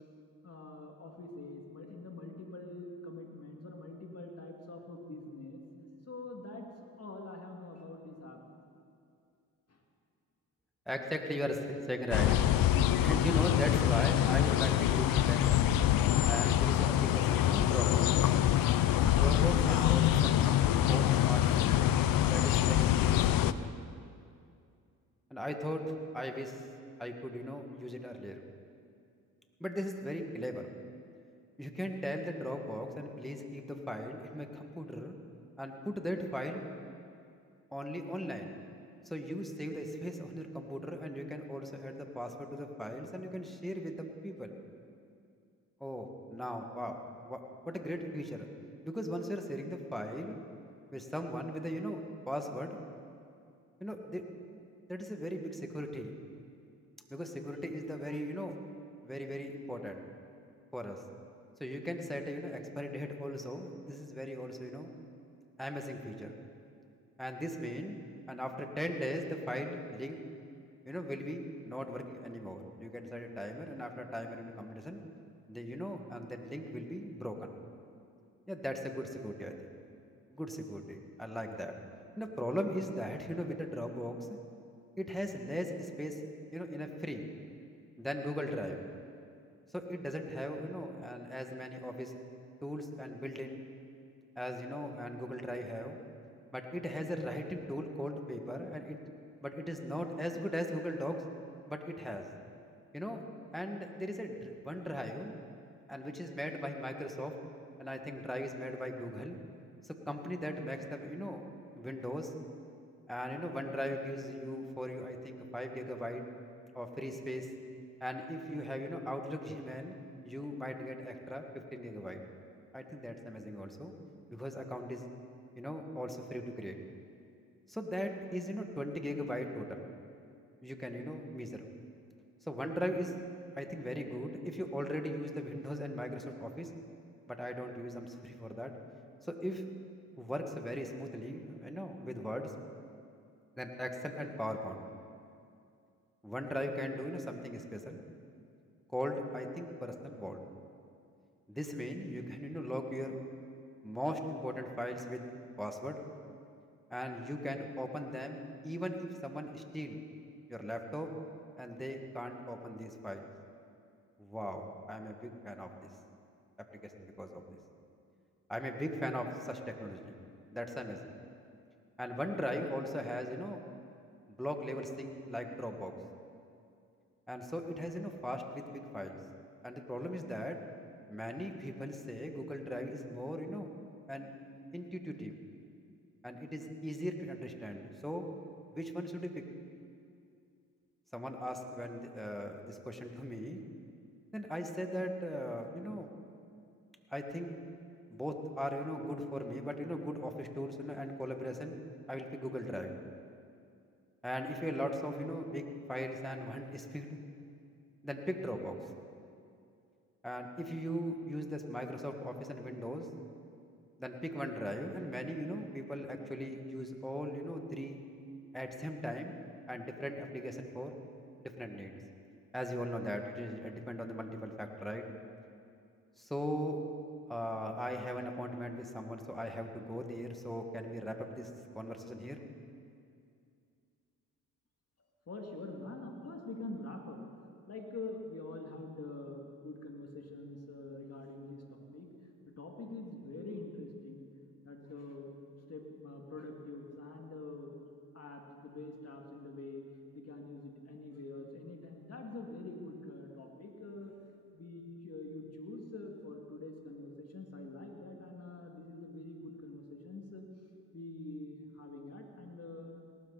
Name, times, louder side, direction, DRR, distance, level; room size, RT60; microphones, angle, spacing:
voice 1, 0.4-5.6 6.1-6.7 7.0-8.4 9.7-9.8 235.3-237.2 237.7-242.1 242.5-244.3 244.6-245.4 245.7-247.7 248.1-249.8 250.1-254.1 254.5-260.4 260.9-263.0, left 2 dB, 40° left, 2 dB, 2.5 m, -45 dB
voice 2, 10.9-11.6 11.9-12.4 13.0-15.7 16.2-18.1 19.0-21.7 22.2-23.7 25.3-25.8 26.1-26.6 27.0-28.4 29.6-30.7 31.6-35.1 35.6-36.6 37.7-38.5 39.0-44.6 45.8-47.4 47.7-48.5 48.8-50.4 50.9-52.8 53.8-54.2 54.9-56.1 57.1-58.6 59.0-60.0 60.7-61.0 61.6-64.9 65.6-66.3 67.2-68.0 68.3-70.2 70.9-75.0 75.5-77.5 78.5-79.5 80.3-81.7 82.2-84.2 85.0-86.2 86.5-87.3 88.0-88.8 89.7-92.1 92.6-93.6 94.4-96.0 96.5-99.0 99.4-101.2 101.7-102.3 102.9-103.2 103.5-105.3 105.9-107.3 107.8-109.4 109.8-111.4 111.8-112.3 113.1-116.2 116.7-117.5 118.0-119.9 120.2-121.4 121.7-122.2 122.7-123.9 124.3-125.1 125.6-126.8 127.7-129.8 130.6-131.7 132.5-133.1 133.6-136.7 137.3-138.7 139.2-139.6 140.2-142.5 143.6-144.8 146.2-148.0 148.9-150.4 151.5-153.2 153.8-155.3 155.6-156.0 156.9-160.0 160.5-161.1 161.6-163.3 164.2-165.9 166.7-167.4 168.5-170.2 170.5-171.1 172.0-173.6 174.4-175.9 177.3-179.2 179.6-180.6 181.1-183.7 184.1-184.3 184.7-185.4 186.2-188.2 188.7-189.3 191.1-193.6 194.3-196.1 197.1-197.6 198.1-201.8 202.1-203.0 204.2-207.2 208.0-208.8 210.2-213.1 214.0-218.0 218.5-219.3 219.7-221.0 221.4-221.9 222.5-225.0 226.2-226.8 227.3-231.5 231.7-232.4, equal, ahead, 3 dB, 1.9 m, -39 dB
sound 1, 12.1-23.5, left 11 dB, 65° left, 0.6 m, -26 dB
18.5 x 13.0 x 4.2 m, 2.4 s
supercardioid pair, 60°, 37 cm